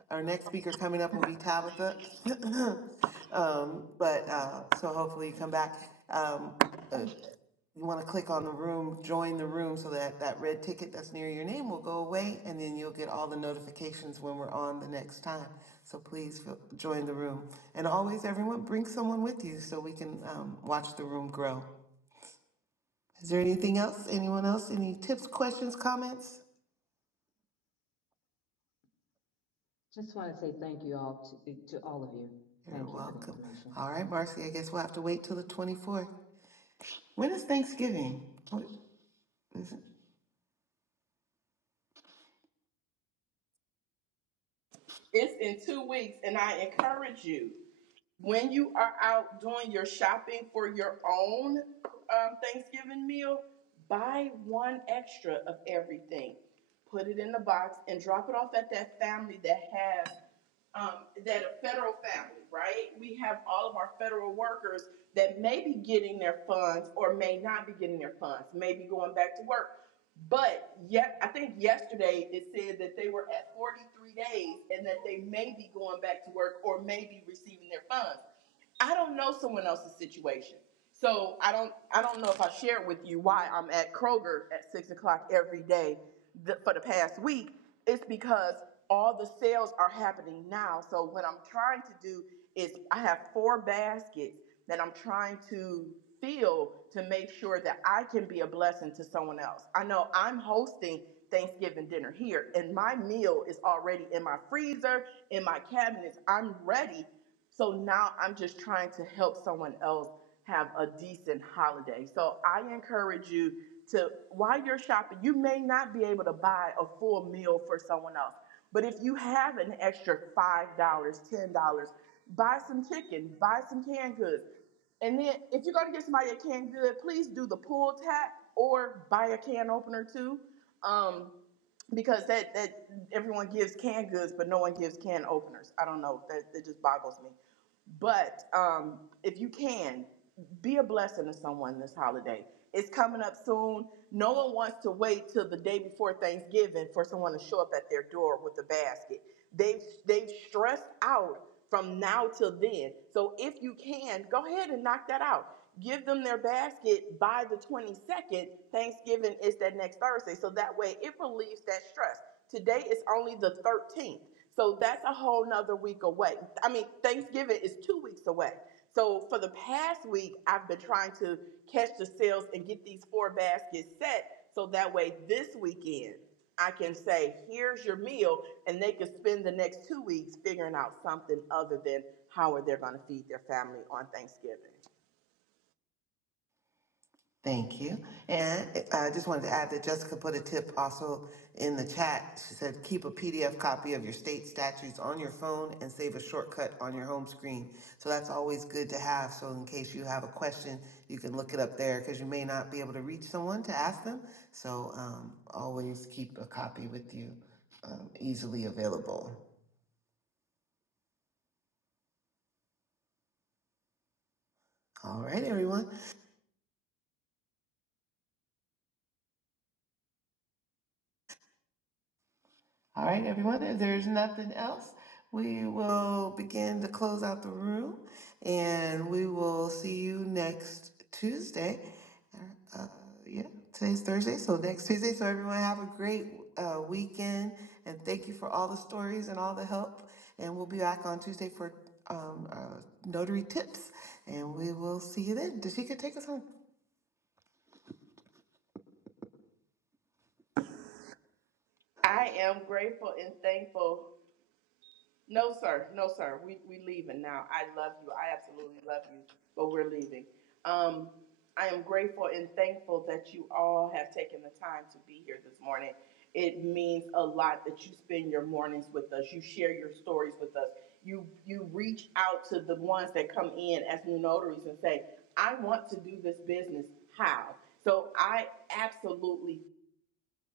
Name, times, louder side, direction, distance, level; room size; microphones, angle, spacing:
voice 1, 0.1-2.8 3.1-6.5 6.9-7.1 7.8-21.7 22.1-22.4 23.2-26.4 32.7-36.1 36.5-38.8 39.5-39.8 42.1-42.3 44.9-45.0 187.4-207.4 207.7-209.4 215.0-216.1 222.9-230.8 231.1-233.5 233.7-241.7 242.1-246.4, right 3 dB, 10° right, 1.7 m, -35 dB
voice 2, 29.9-32.3 32.7-33.8, left 6 dB, 80° left, 3.8 m, -42 dB
voice 3, 45.1-47.5 48.2-53.4 53.9-56.3 56.9-60.1 60.7-64.8 65.2-69.7 70.2-78.2 78.8-80.5 81.0-86.0 86.3-87.5 87.9-88.6 88.9-92.2 92.6-94.3 94.7-95.9 96.2-101.0 101.3-107.0 107.6-110.1 110.5-113.6 113.9-118.3 118.7-121.9 122.3-124.4 125.0-130.4 130.8-131.3 131.9-137.3 137.9-139.0 139.2-140.0 140.5-142.4 142.7-143.9 144.1-149.2 149.5-149.8 150.1-151.4 151.7-155.5 155.8-162.2 162.5-164.2 164.6-168.6 169.0-171.4 171.7-174.3 174.6-176.2 176.6-182.0 182.3-184.6 250.6-251.1 252.0-254.0 255.3-259.2 259.6-260.2 260.6-261.1 261.6-264.8 265.1-265.9 266.3-270.7 271.0-275.0 275.4-276.9 277.1-277.5 277.9-279.7, right 19 dB, 70° right, 1.3 m, -32 dB
29.5 x 22.0 x 6.7 m
cardioid pair, 165°, 31 cm